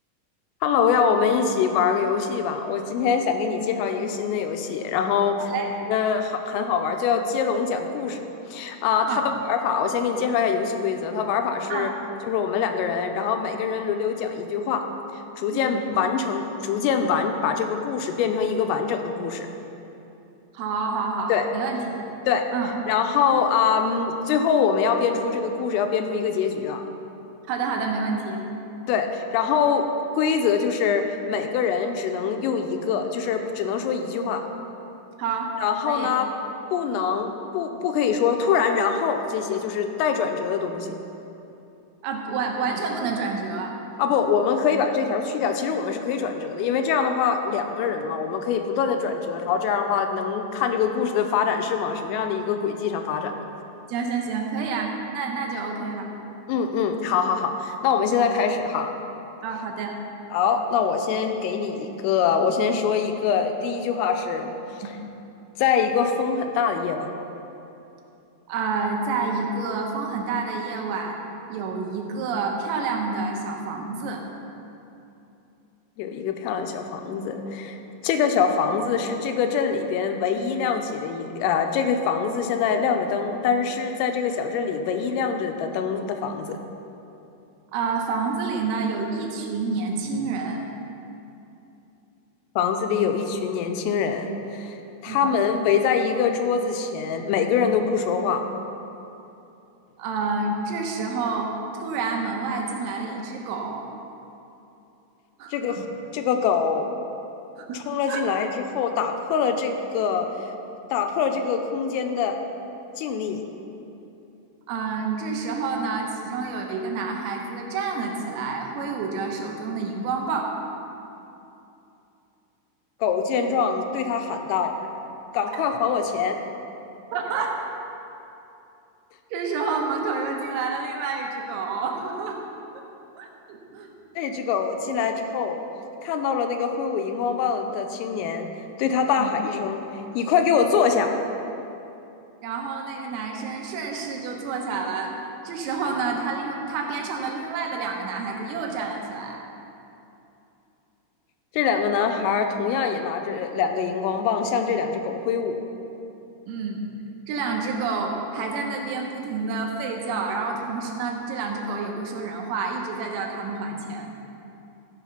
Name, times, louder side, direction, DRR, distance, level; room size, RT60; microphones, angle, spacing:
voice 1, 0.6-5.4 5.9-8.2 8.5-11.9 12.3-14.8 15.4-19.5 21.3-21.5 22.3-22.4 22.9-26.8 28.9-29.8 30.1-34.4 35.6-36.3 36.7-40.9 44.0-53.3 56.5-58.9 60.3-64.5 65.6-67.1 76.0-77.8 78.0-86.6 92.6-94.8 95.0-98.4 105.5-105.9 106.1-106.9 107.7-108.5 108.7-110.3 110.9-112.4 113.0-113.4 123.0-124.8 125.3-126.4 134.2-135.6 136.0-138.5 138.8-139.8 140.2-141.1 151.5-155.6, left 6 dB, 85° left, 5 dB, 3.4 m, -24 dB
voice 2, 9.0-9.3 11.7-11.9 15.5-15.9 20.5-21.8 22.5-22.8 27.5-28.4 35.2-35.5 35.8-36.1 42.0-43.8 53.9-56.1 59.4-60.0 64.8-65.0 68.5-74.2 87.7-90.7 95.1-95.3 100.0-101.5 101.8-103.9 105.4-105.9 107.6-107.8 108.1-108.3 114.7-120.6 127.1-127.6 129.3-132.4 132.8-132.9 133.2-133.9 139.2-139.3 142.4-145.2 145.5-149.4 156.5-156.8 157.3-164.2, right 4 dB, 85° right, 1 dB, 3.8 m, -28 dB
14.0 x 7.1 x 5.7 m, 2.8 s
omnidirectional pair, 5.8 m